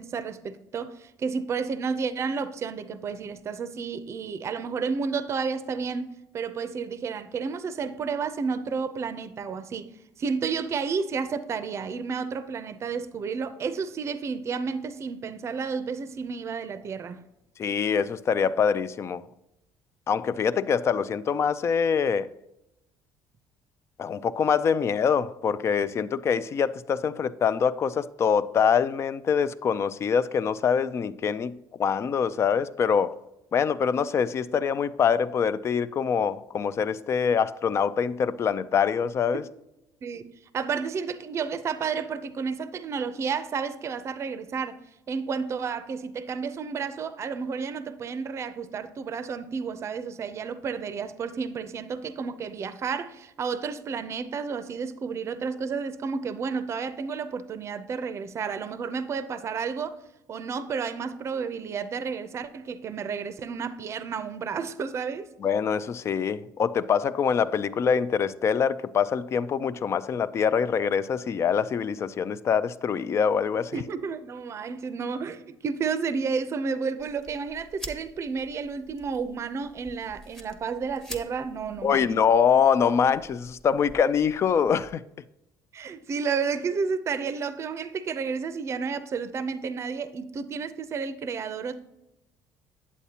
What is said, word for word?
al respecto, que si por decir nos dieran la opción de que puedes decir estás así y a lo mejor el mundo todavía está bien, pero puedes decir dijeran queremos hacer pruebas en otro planeta o así, siento yo que ahí sí aceptaría irme a otro planeta a descubrirlo. Eso sí, definitivamente sin pensarla dos veces sí me iba de la Tierra. Sí, eso estaría padrísimo, aunque fíjate que hasta lo siento más eh... un poco más de miedo, porque siento que ahí sí ya te estás enfrentando a cosas totalmente desconocidas que no sabes ni qué ni cuándo, ¿sabes? Pero, bueno, pero no sé, sí estaría muy padre poderte ir como, como ser este astronauta interplanetario, ¿sabes? Sí, aparte siento que yo que está padre porque con esa tecnología sabes que vas a regresar. En cuanto a que si te cambias un brazo, a lo mejor ya no te pueden reajustar tu brazo antiguo, ¿sabes? O sea, ya lo perderías por siempre. Siento que como que viajar a otros planetas o así descubrir otras cosas es como que, bueno, todavía tengo la oportunidad de regresar. A lo mejor me puede pasar algo o no, pero hay más probabilidad de regresar que que me regresen una pierna o un brazo, ¿sabes? Bueno, eso sí. O te pasa como en la película de Interstellar, que pasa el tiempo mucho más en la Tierra y regresas y ya la civilización está destruida o algo así. No manches, no. Qué feo sería eso, me vuelvo loca. Imagínate ser el primer y el último humano en la, en la faz de la Tierra. No, no. Uy, no, no manches, eso está muy canijo. Sí, la verdad que sí se estaría loco. Imagínate que regresas y ya no hay absolutamente nadie y tú tienes que ser el creador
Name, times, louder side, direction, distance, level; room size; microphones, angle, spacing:
voice 1, 0.0-6.1 6.3-9.9 10.2-17.2 40.0-44.8 45.1-60.0 60.3-65.3 73.7-82.1 85.7-91.8, right 5 dB, 35° right, 0.5 m, -31 dB
voice 2, 17.6-19.2 20.1-22.3 24.0-33.2 33.5-39.4 65.4-73.8 81.8-85.0, left 7 dB, 35° left, 0.4 m, -24 dB
sound 1, 77.0-84.9, equal, 5° left, 0.9 m, -47 dB
8.4 x 8.2 x 2.9 m
cardioid pair, 120°, 8 cm